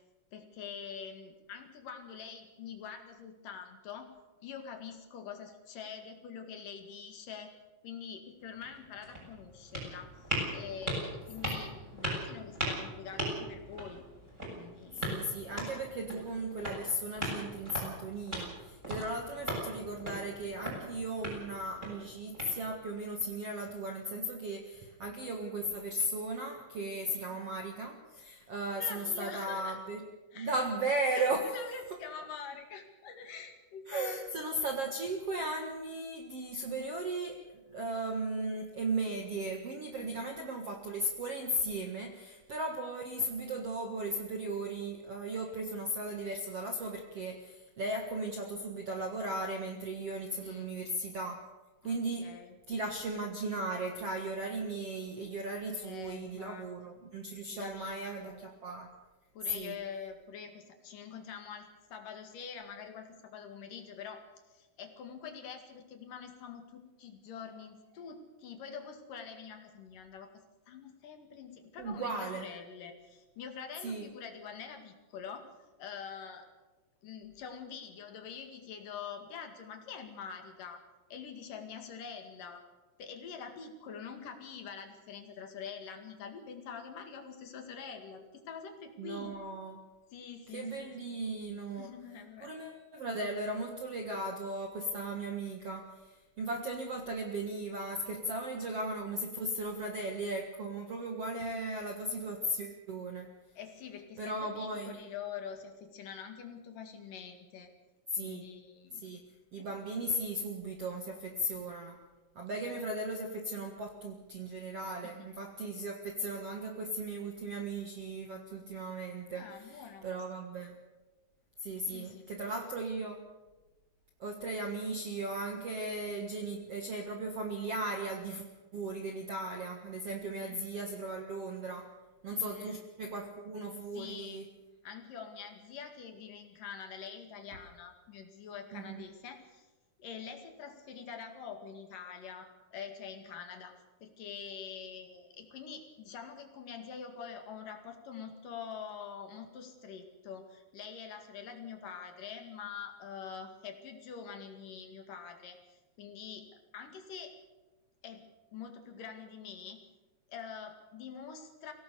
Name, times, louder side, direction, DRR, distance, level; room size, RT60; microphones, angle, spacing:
voice 1, 0.3-4.1 4.4-7.5 7.8-14.0 14.5-15.2 27.1-27.2 28.8-29.8 30.3-30.6 31.1-34.5 40.0-40.3 50.4-50.7 51.8-52.5 55.8-56.7 57.5-58.3 59.3-75.5 75.8-76.5 77.0-80.8 81.1-82.6 83.0-89.3 90.1-91.2 91.8-92.5 103.6-107.7 108.2-109.2 109.6-109.7 112.6-112.8 115.0-115.2 119.3-120.5 121.8-122.5 130.2-130.6 132.4-132.8 133.9-134.5 134.8-139.7 140.0-143.7 144.0-157.3 158.0-159.8 160.3-161.7, left 7 dB, 55° left, 5 dB, 3.3 m, -45 dB
sound 1, 8.4-23.0, equal, 10° right, 7.3 m, -39 dB
voice 2, 14.9-30.1 30.3-31.5 33.9-51.4 51.8-52.3 52.7-58.9 59.5-59.7 71.8-72.5 73.8-74.1 89.0-89.8 90.5-91.9 92.4-103.3 104.2-105.0 108.1-108.5 108.9-109.2 109.5-112.0 112.4-120.8 121.6-123.2 124.2-128.5 128.7-131.9 132.2-134.5 138.7-139.0, right 1 dB, 55° right, 3 dB, 1.7 m, -36 dB
24.0 x 17.0 x 6.9 m, 1.2 s
omnidirectional pair, 5.2 m